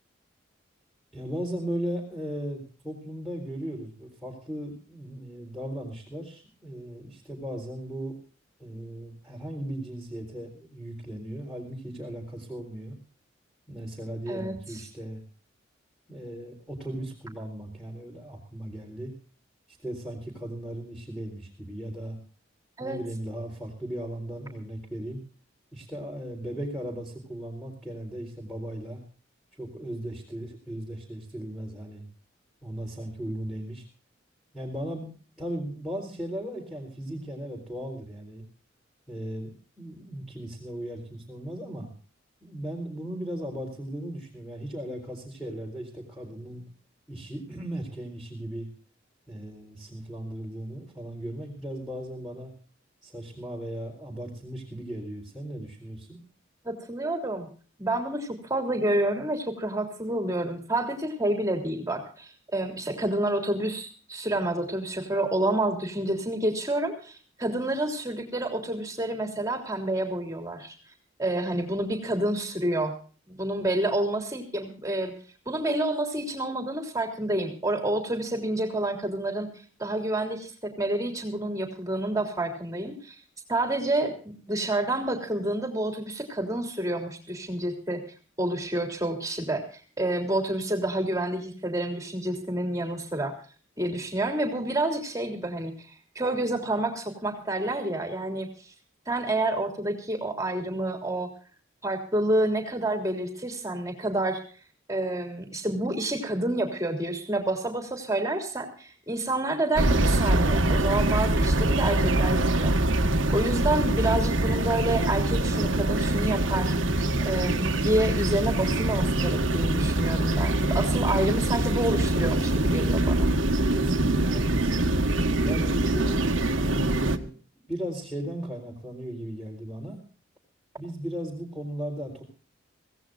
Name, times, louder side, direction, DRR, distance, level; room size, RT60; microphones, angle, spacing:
voice 1, 1.1-8.2 8.6-13.0 13.7-15.2 16.1-19.1 19.8-22.2 22.8-25.2 25.7-29.0 29.6-32.0 32.6-33.8 34.5-35.1 35.4-38.4 39.1-41.9 42.4-46.7 47.1-48.7 49.3-52.5 53.0-56.2 123.7-124.9 125.4-126.2 126.6-127.3 127.7-130.0 130.8-132.2, right 1 dB, ahead, -1 dB, 4.1 m, -37 dB
voice 2, 56.6-57.5 57.8-70.7 71.2-72.9 73.3-75.1 75.4-79.5 79.8-83.1 83.5-88.0 88.4-93.3 93.8-95.7 96.1-98.7 99.1-101.3 101.8-104.4 104.9-112.7 113.3-116.7 117.2-123.3, right 1 dB, 15° right, 3 dB, 3.3 m, -28 dB
sound 1, 109.8-127.2, right 1 dB, 80° right, 1.6 m, -24 dB
24.5 x 17.0 x 2.5 m, 0.40 s
head